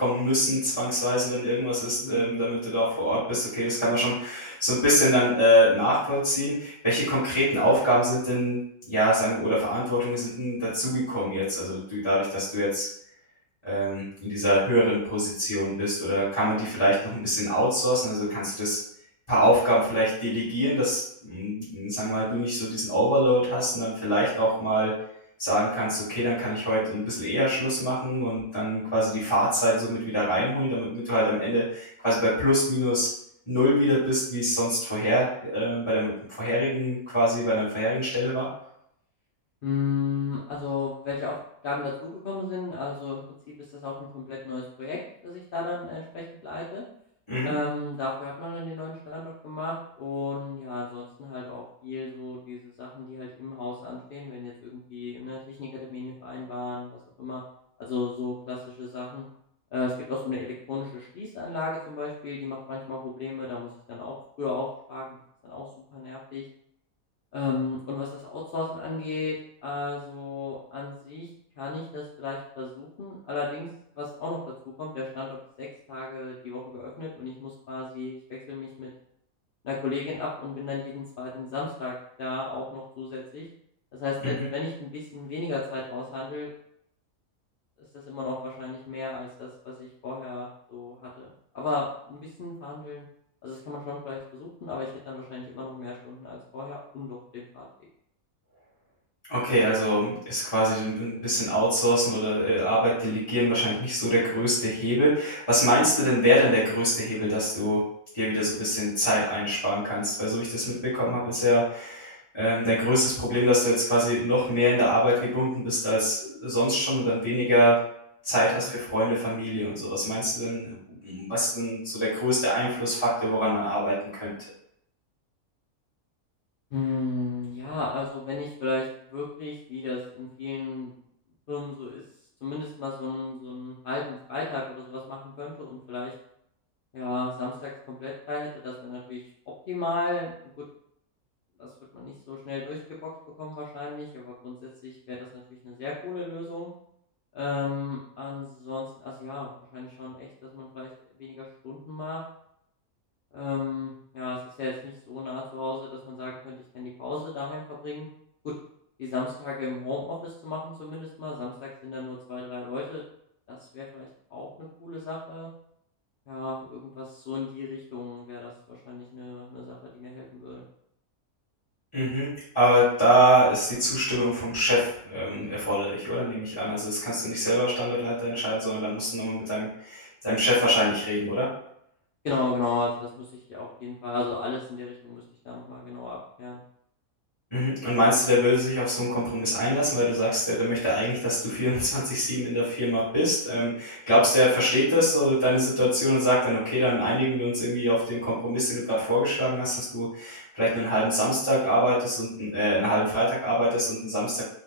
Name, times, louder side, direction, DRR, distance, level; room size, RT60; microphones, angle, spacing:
voice 1, 0.0-8.6 8.9-12.9 13.6-18.8 19.3-24.9 25.4-33.1 33.5-38.5 47.3-47.5 84.2-84.3 99.3-107.8 108.1-117.8 118.2-120.8 121.0-124.3 171.9-181.5 187.5-204.4, equal, 20° left, -11 dB, 1.1 m, -24 dB
voice 2, 2.0-2.4 39.6-41.4 41.6-43.2 43.7-46.8 47.4-57.4 57.8-59.3 59.7-65.1 65.4-66.4 67.3-69.4 69.6-71.3 71.6-73.7 74.0-74.4 74.8-78.9 79.6-83.5 83.9-86.5 87.9-93.0 93.4-97.6 118.5-118.8 126.7-130.9 131.5-132.0 132.4-136.1 136.9-140.6 141.6-143.1 143.4-146.7 147.3-150.9 151.2-152.2 153.3-158.1 158.4-158.5 159.0-163.0 163.5-165.5 166.3-170.6 182.2-186.6, left 3 dB, 65° left, -5 dB, 0.5 m, -34 dB
2.7 x 2.2 x 3.4 m, 0.72 s
omnidirectional pair, 1.5 m